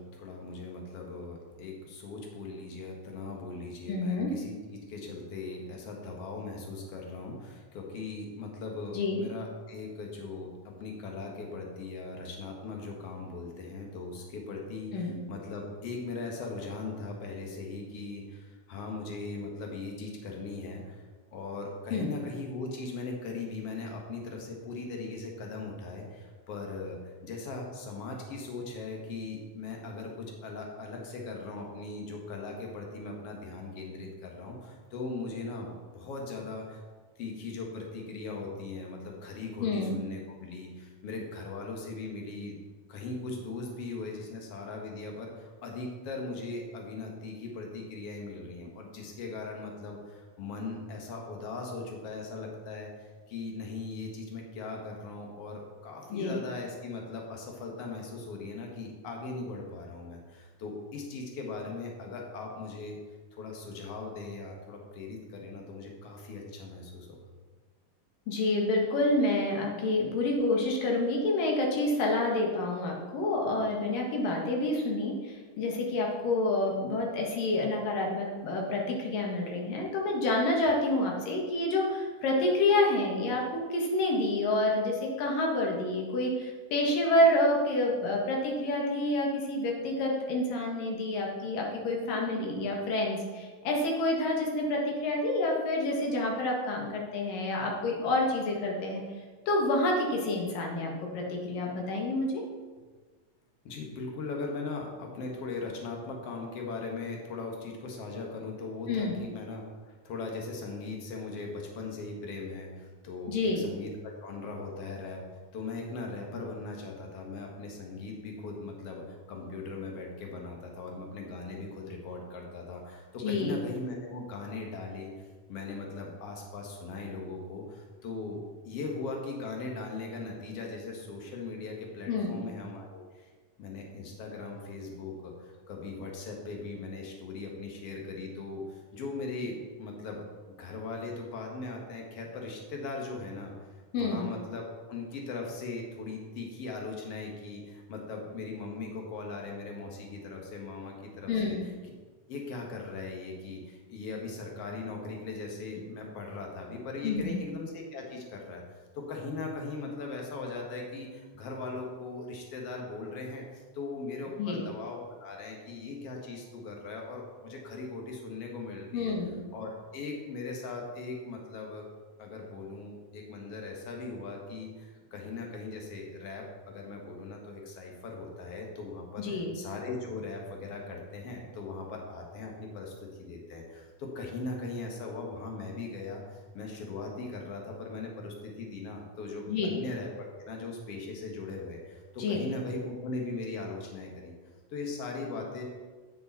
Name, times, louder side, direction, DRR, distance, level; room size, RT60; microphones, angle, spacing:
voice 1, 0.0-21.0 21.3-36.8 37.2-42.6 42.9-63.0 63.3-67.3 103.6-113.9 114.2-125.1 125.5-128.4 128.7-133.3 133.6-140.2 140.6-151.6 152.3-169.1 169.5-171.9 172.2-194.3 194.7-195.6, left 3 dB, 55° left, 1 dB, 2.2 m, -39 dB
voice 2, 3.9-4.3 8.9-9.2 14.9-15.2 21.9-22.1 39.6-40.0 56.1-56.4 68.3-99.0 99.5-102.4 108.9-109.1 113.3-113.6 123.2-123.6 132.1-132.4 143.9-144.3 151.3-151.6 157.0-157.4 164.4-164.6 168.9-169.4 179.2-179.5 189.5-189.8 192.2-192.4, left 2 dB, 90° left, 0 dB, 3.3 m, -28 dB
8.6 x 8.5 x 4.2 m, 1.4 s
omnidirectional pair, 3.8 m